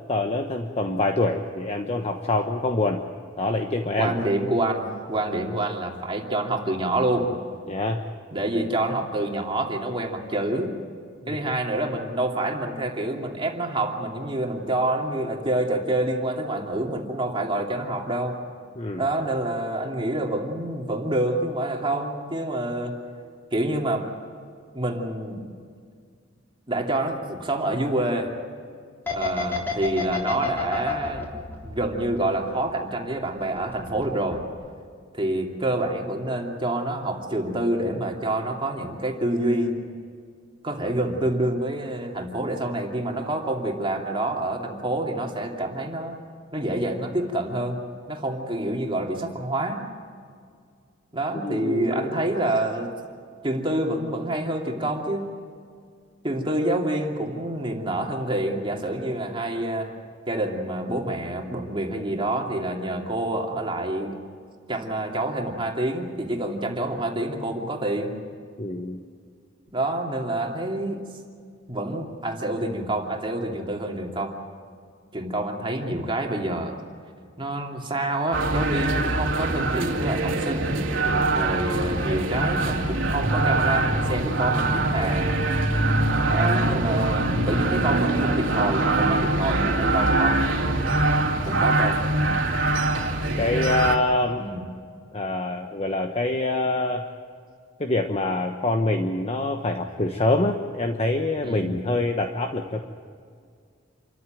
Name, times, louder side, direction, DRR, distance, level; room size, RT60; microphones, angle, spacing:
voice 1, 0.1-3.0 3.4-4.2 5.4-5.5 7.7-8.0 11.2-11.4 18.8-19.1 51.3-52.3 68.6-69.0 81.0-81.3 93.4-94.4 95.1-97.0 97.8-102.8, left 2 dB, 35° left, 5 dB, 1.2 m, -25 dB
voice 2, 4.0-7.3 8.3-10.8 11.3-18.4 19.0-23.0 23.5-24.1 24.7-25.6 26.7-28.3 29.1-31.3 31.6-34.4 35.1-39.8 40.6-46.2 46.5-47.8 48.1-49.8 51.1-52.9 53.4-55.3 56.2-59.9 60.3-64.2 64.7-68.1 69.7-71.1 71.7-74.4 75.1-76.8 77.4-80.8 81.3-85.3 86.3-90.4 91.4-92.0 94.3-94.6 101.4-101.7, right 1 dB, 25° right, 1 dB, 2.7 m, -27 dB
sound 1, 29.1-32.8 33.1-34.0 34.3-34.5, left 5 dB, 10° left, 3.7 m, -29 dB
sound 2, 78.3-94.0, right 2 dB, 80° right, 2.8 m, -23 dB
28.0 x 14.0 x 9.3 m, 2.1 s
head